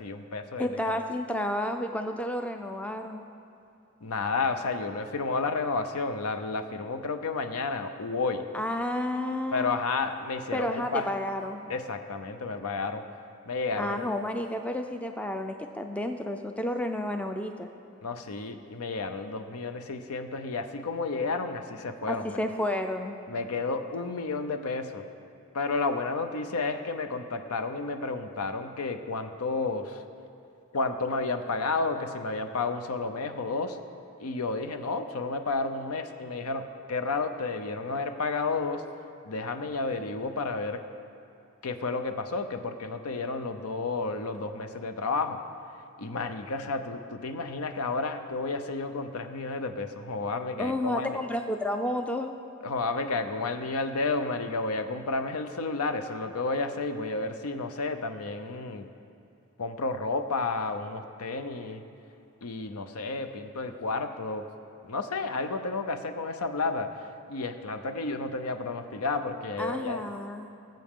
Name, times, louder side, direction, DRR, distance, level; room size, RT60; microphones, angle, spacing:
voice 1, 0.0-0.9 4.0-8.5 9.5-11.1 11.7-13.0 13.5-14.1 18.0-22.4 23.3-25.1 25.5-30.0 30.7-33.8 34.2-38.8 39.3-40.8 41.6-45.4 46.0-51.2 52.6-58.9 59.6-61.8 62.4-64.5 64.8-70.0, left 3 dB, 80° left, 8 dB, 0.7 m, -31 dB
voice 2, 0.6-3.2 8.5-9.8 10.5-11.6 13.8-17.7 22.1-23.2 50.6-52.3 69.6-70.5, left 1 dB, 5° left, 5 dB, 0.4 m, -31 dB
19.0 x 7.6 x 3.7 m, 2.7 s
head